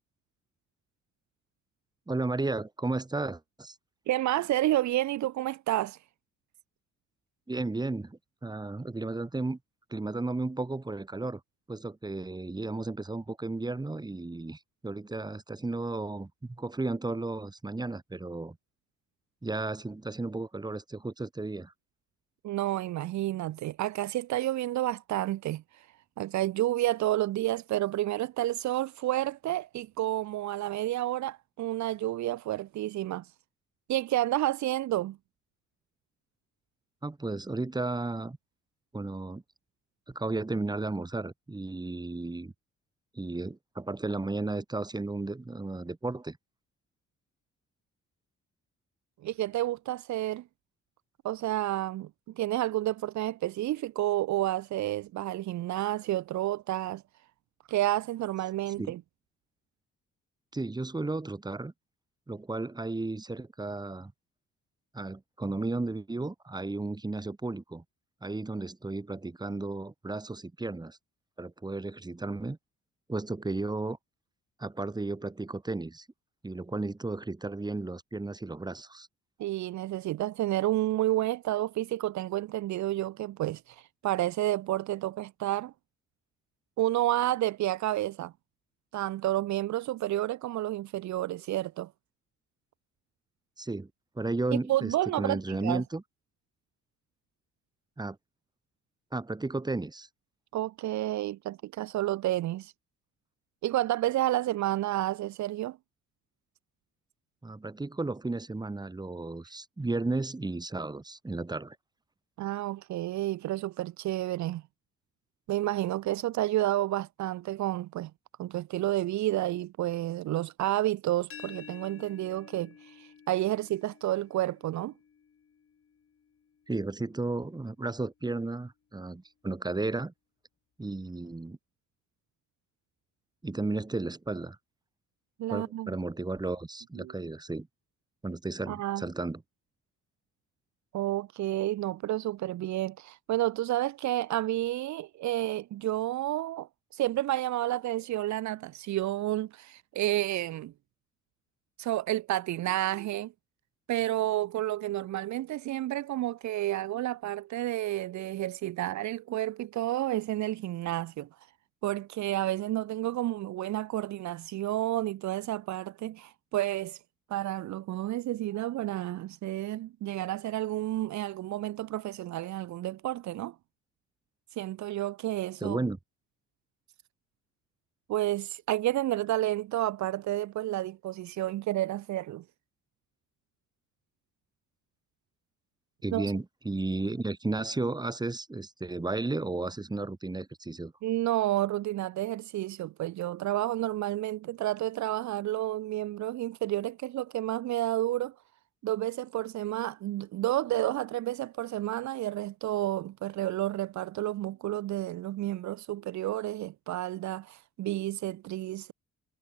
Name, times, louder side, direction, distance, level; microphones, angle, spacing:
voice 1, 2.1-3.7 7.5-9.6 9.9-11.4 11.7-18.6 19.4-21.7 37.0-38.4 38.9-39.4 40.1-42.5 43.1-46.4 58.8-58.9 60.5-61.7 62.3-64.1 64.9-67.8 68.2-71.0 71.4-72.6 73.1-74.0 74.6-76.0 76.4-79.1 93.6-93.9 94.1-96.0 98.0-98.2 99.1-100.1 107.4-111.8 126.7-130.1 130.8-131.6 133.4-134.6 135.5-137.7 138.2-139.4 175.6-176.0 186.0-190.9, right 2 dB, 15° right, 1.6 m, -34 dB
voice 2, 4.1-6.0 22.4-25.9 26.2-33.3 33.9-35.2 49.2-50.4 51.2-52.1 52.4-57.0 57.7-59.0 79.4-85.7 86.8-88.3 88.9-91.9 94.5-95.8 100.5-102.7 103.6-105.8 112.4-114.6 115.5-118.1 118.4-124.9 135.4-135.9 136.9-137.1 138.7-139.0 140.9-150.7 151.8-153.3 153.9-161.3 161.8-167.0 167.3-173.6 174.6-175.8 178.1-182.4 186.1-186.3 191.0-198.4 198.8-208.9, right 14 dB, 70° right, 0.7 m, -30 dB
sound 1, 121.3-127.1, left 7 dB, 45° left, 4.7 m, -52 dB
cardioid pair, 90°, 30 cm